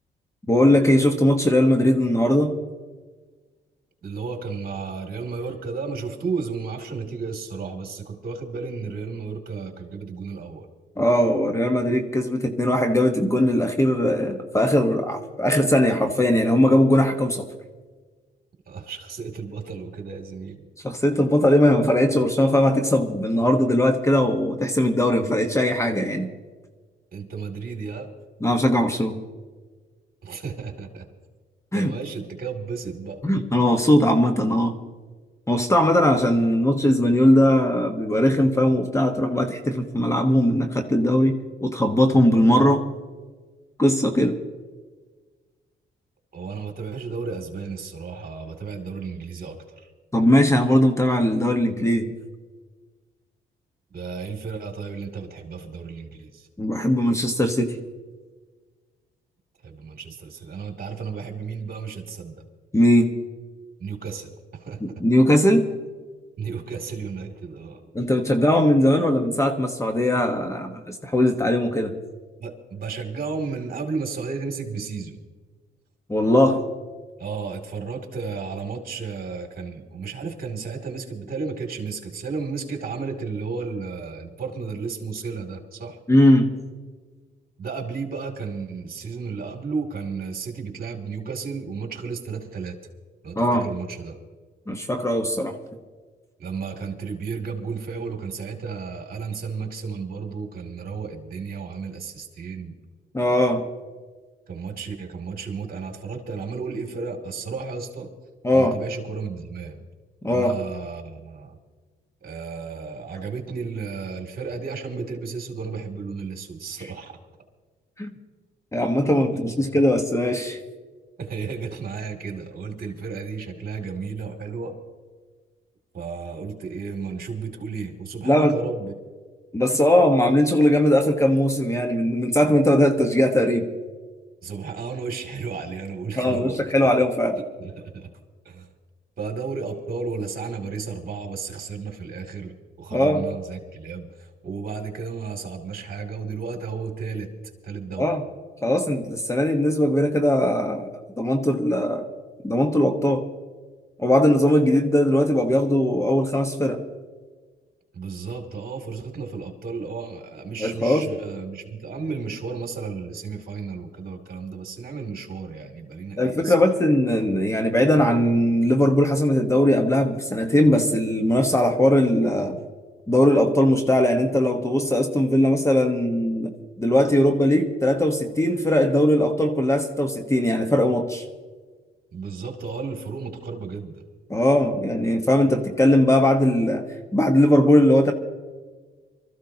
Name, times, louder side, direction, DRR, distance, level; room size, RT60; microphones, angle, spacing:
voice 1, 0.5-2.5 11.0-17.5 20.8-26.3 28.4-29.2 31.7-31.9 33.2-34.8 35.5-42.8 43.8-44.4 50.1-52.1 56.6-57.8 62.7-63.1 64.8-65.7 67.9-71.9 76.1-76.6 86.1-86.5 93.4-93.7 94.7-95.5 103.1-103.7 108.4-108.8 110.2-110.6 118.0-118.1 118.7-120.6 128.2-128.5 129.5-133.7 136.2-137.4 142.9-143.2 148.0-148.2 148.6-150.9 151.2-152.1 152.4-153.3 154.0-156.8 160.6-161.1 166.2-172.6 173.1-181.2 184.3-186.8 187.1-188.1, left 1 dB, 15° left, 5 dB, 1.3 m, -20 dB
voice 2, 4.0-10.7 18.7-20.7 27.1-28.1 30.2-31.1 31.7-33.2 46.3-49.9 53.9-56.5 59.6-62.4 63.8-65.0 66.4-67.8 72.4-75.2 77.2-86.0 87.6-92.8 93.2-94.2 96.4-102.7 104.5-108.1 108.5-109.8 110.3-111.6 112.2-117.2 119.7-119.8 121.2-124.8 125.9-128.9 134.4-136.9 137.6-138.1 138.4-138.7 139.2-147.3 147.6-148.1 157.9-166.5 182.1-184.0, right 5 dB, 50° right, 3 dB, 2.8 m, -33 dB
24.5 x 14.5 x 2.9 m, 1.4 s
cardioid pair, 90°, 20 cm